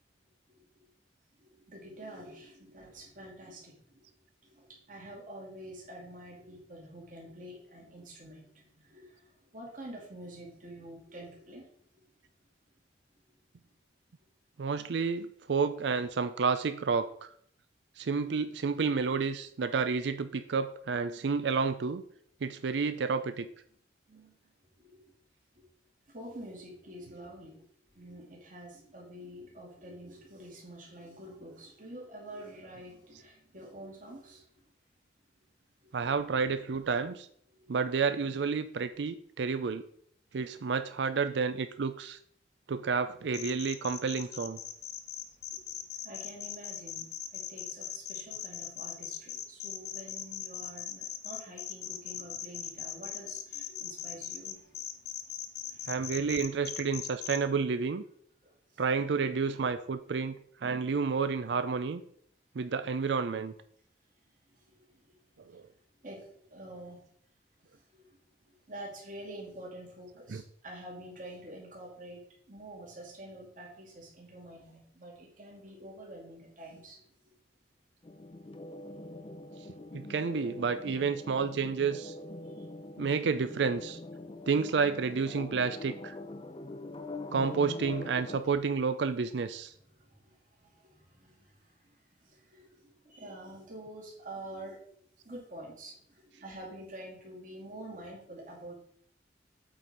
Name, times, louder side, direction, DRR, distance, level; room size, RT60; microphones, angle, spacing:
voice 1, 1.4-4.1 4.4-9.2 9.5-11.6 14.7-14.9 24.1-24.3 24.8-25.0 25.6-25.7 26.1-27.7 27.9-34.4 35.8-36.1 37.5-37.6 45.5-45.6 46.0-47.1 47.3-54.7 55.7-55.8 66.0-67.0 68.7-77.0 82.6-82.7 89.9-90.3 90.6-91.5 92.2-98.7, right 1 dB, 45° right, -4 dB, 2.6 m, -47 dB
voice 2, 14.6-17.3 18.0-22.0 22.4-23.5 35.9-37.3 37.7-39.8 40.3-42.2 42.7-44.6 55.9-58.0 58.8-62.0 62.6-63.5 65.5-65.6 79.9-82.1 83.0-84.0 84.5-86.1 87.3-89.7, right 5 dB, 80° right, 11 dB, 0.5 m, -30 dB
sound 1, 43.3-57.4, left 9 dB, 65° left, 0.8 m, -39 dB
sound 2, 78.0-88.4, left 2 dB, 30° left, 0.5 m, -43 dB
7.7 x 4.3 x 5.1 m, 0.64 s
head